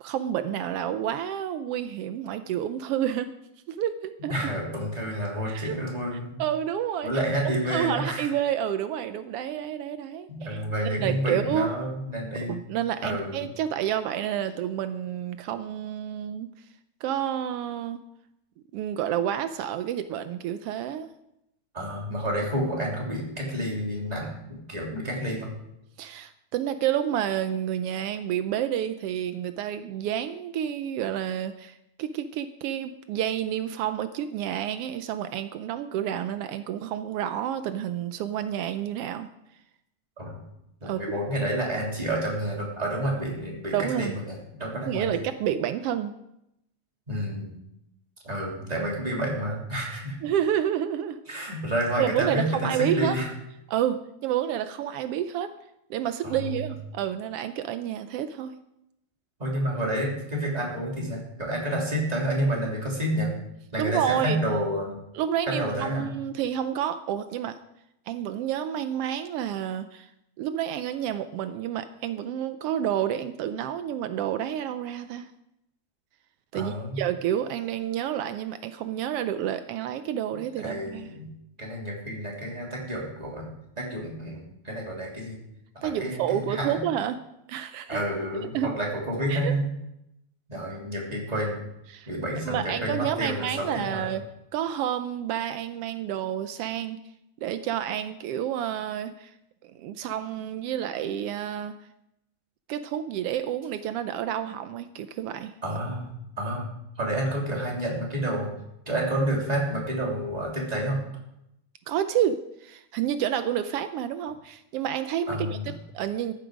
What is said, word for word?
Không bệnh nào là quá nguy hiểm ngoại trừ ung thư. Ung thư là một chữ luôn. Ừ đúng rồi, Với lại ung thư hoặc là hát i vê, ừ đúng rồi, đúng đấy đấy đấy đấy. Ừ, về Nên là những kiểu, bệnh nó nên để nên là An ừ. thấy chắc tại do vậy nên là tụi mình không có gọi là quá sợ cái dịch bệnh kiểu thế. Ờ, mà hồi đấy khu của anh có bị cách ly nặng, kiểu bị cách ly không? Tính ra cái lúc mà người nhà An bị bế đi thì người ta dán cái gọi là cái cái cái cái dây niêm phong ở trước nhà An ấy, xong rồi An cũng đóng cửa rào nên là An cũng không rõ tình hình xung quanh nhà An như nào. Ờ, là Ừ, mười bốn ngày đấy là anh chỉ ở trong nhà luôn, ở đúng rồi, bị bị đúng cách rồi, ly một nhà, đâu có ra nghĩa ngoài là cách được. biệt bản thân. Ừ. Ừ, tại mình cũng bị bệnh mà. Ra ngoài Nhưng mà người vấn ta đề biết là người không ta ai xích biết hết. đi. Ừ, nhưng mà vấn đề là không ai biết hết để mà xích Ờ. đi, hiểu không? Ừ, nên là An cứ ở nhà thế thôi. Thôi nhưng mà hồi đấy cái việc ăn uống thì sao? Cậu anh có đặt ship tới ở, nhưng mà làm gì có ship nhỉ? Là người Đúng ta sẽ pack rồi, đồ, lúc đấy pack niêm đồ tới à? phong thì không có. Ủa nhưng mà An vẫn nhớ mang máng là lúc đấy An ở nhà một mình nhưng mà An vẫn có đồ để An tự nấu, nhưng mà đồ đấy ở đâu ra ta? Tự nhiên Ờ, giờ kiểu An đang nhớ lại nhưng mà An không nhớ ra được là An lấy cái đồ đấy từ đâu ra. cái cái này nhiều khi là cái tác dụng của tác dụng, cái này gọi là cái gì? Tác Ở dụng cái phụ cái của thuốc đó hãng, hả? ừ, hoặc là của Covid á. Rồi nhiều khi quên, bị bệnh Nhưng mà xong An có quên mất nhớ tiêu mang rồi máng xong mới nhớ. là có hôm ba An mang đồ sang để cho An kiểu ờ, xong với lại ờ, cái thuốc gì để uống để cho nó đỡ đau họng ấy, kiểu kiểu vậy. Ờ, ờ, hồi đấy anh có kiểu hay nhận mấy cái đồ, cho anh có được phát mấy cái đồ uh, tiếp tế không? Có chứ, hình như chỗ nào cũng được phát mà đúng không? Nhưng mà An thấy mấy cái đồ Ờ. tiếp ờ, như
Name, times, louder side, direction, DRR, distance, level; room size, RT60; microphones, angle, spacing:
voice 1, 0.0-3.3 3.7-4.3 5.5-5.8 6.4-7.2 7.7-10.6 11.0-11.7 12.5-16.5 17.0-18.0 18.7-21.1 26.0-39.3 40.8-41.0 43.7-44.2 44.9-46.2 50.2-51.2 52.0-53.2 53.7-55.5 55.9-58.5 63.8-64.4 65.1-67.6 68.1-70.1 70.4-75.3 76.5-81.1 85.8-87.2 87.5-88.1 88.5-88.7 89.3-89.5 91.9-92.1 92.4-94.2 94.5-97.0 97.4-99.3 99.6-101.8 102.7-105.5 111.9-116.3, right 10 dB, 90° right, 10 dB, 1.3 m, -29 dB
voice 2, 4.3-6.4 7.0-8.3 10.3-12.6 13.0-13.5 21.7-25.5 40.2-40.4 40.8-45.2 47.1-47.5 48.2-50.2 51.3-53.3 56.2-56.5 59.4-63.3 63.7-65.0 65.5-66.1 76.5-77.0 80.6-81.3 81.6-83.5 83.8-85.4 85.7-86.8 87.9-89.7 90.5-91.7 92.1-94.2 105.6-106.1 106.4-106.7 107.0-108.5 108.9-111.0 115.3-115.7, right 1 dB, 15° right, -2 dB, 2.9 m, -29 dB
14.0 x 11.5 x 5.0 m, 0.83 s
omnidirectional pair, 3.4 m